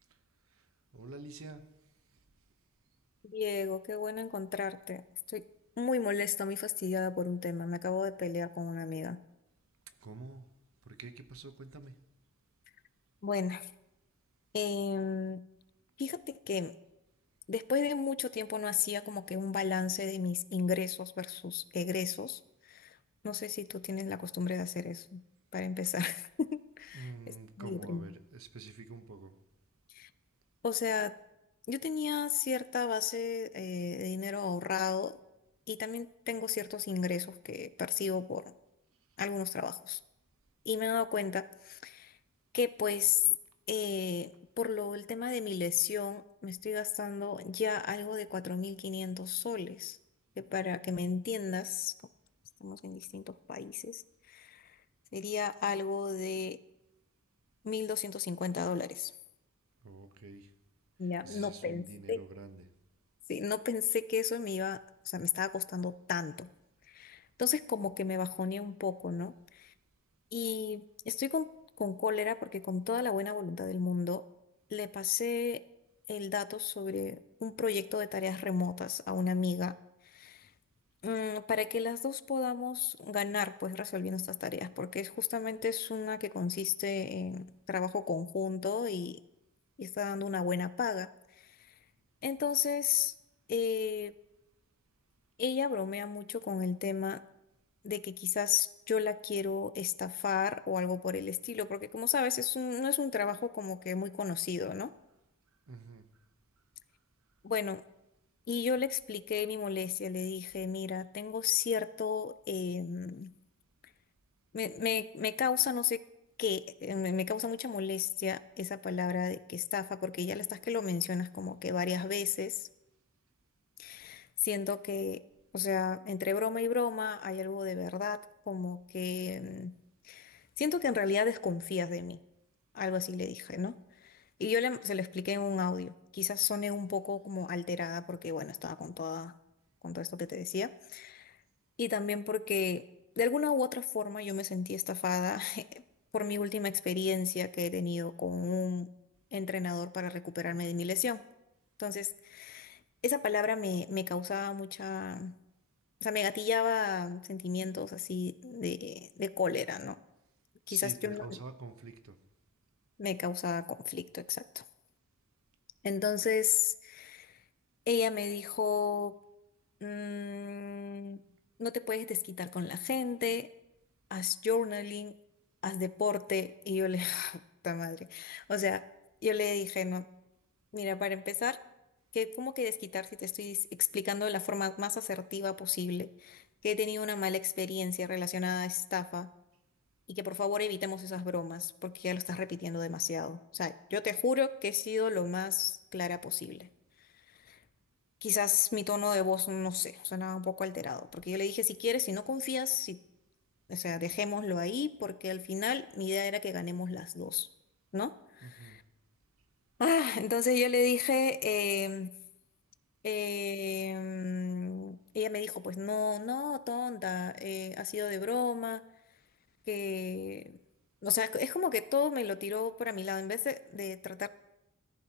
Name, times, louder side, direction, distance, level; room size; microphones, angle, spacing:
voice 1, 0.9-1.6 10.0-10.5 10.8-11.9 25.8-26.0 26.9-29.3 59.8-60.5 61.0-62.6 105.7-106.0 160.7-162.2 208.4-208.8, right 3 dB, 85° right, 0.9 m, -47 dB
voice 2, 3.2-5.4 5.8-9.2 13.2-13.7 14.5-15.4 16.0-16.7 17.5-22.4 22.7-22.9 23.2-25.2 25.5-27.1 27.6-28.0 30.0-30.1 30.6-31.2 31.7-35.2 35.7-38.5 39.2-40.0 40.7-42.1 42.5-43.4 43.7-50.0 50.4-51.9 52.6-54.0 54.3-54.6 55.1-56.6 57.6-59.1 61.0-62.2 63.3-64.8 65.1-66.5 66.9-69.7 70.3-71.5 71.8-74.2 74.7-75.6 76.1-79.7 80.1-80.5 81.0-89.2 89.8-91.1 92.2-93.1 93.5-94.1 95.4-97.2 97.8-104.9 107.4-107.8 108.5-113.3 114.5-116.0 116.4-122.7 123.8-125.2 125.5-128.2 128.5-129.7 130.1-132.2 132.7-133.7 134.0-134.1 134.4-139.3 139.8-141.3 141.8-142.8 143.2-145.6 146.1-148.9 149.3-151.2 151.8-155.3 156.0-160.0 160.7-161.2 163.0-164.6 165.8-167.3 167.9-169.1 169.8-171.2 171.6-173.5 174.1-175.1 175.6-178.8 179.2-180.1 180.7-181.6 182.1-189.3 190.1-196.7 197.5-197.6 198.2-203.0 203.7-207.5 207.9-208.8 209.8-212.1 213.0-218.8 219.7-220.6 221.0-224.3, left 6 dB, 40° left, 0.3 m, -33 dB
15.0 x 13.5 x 2.9 m
head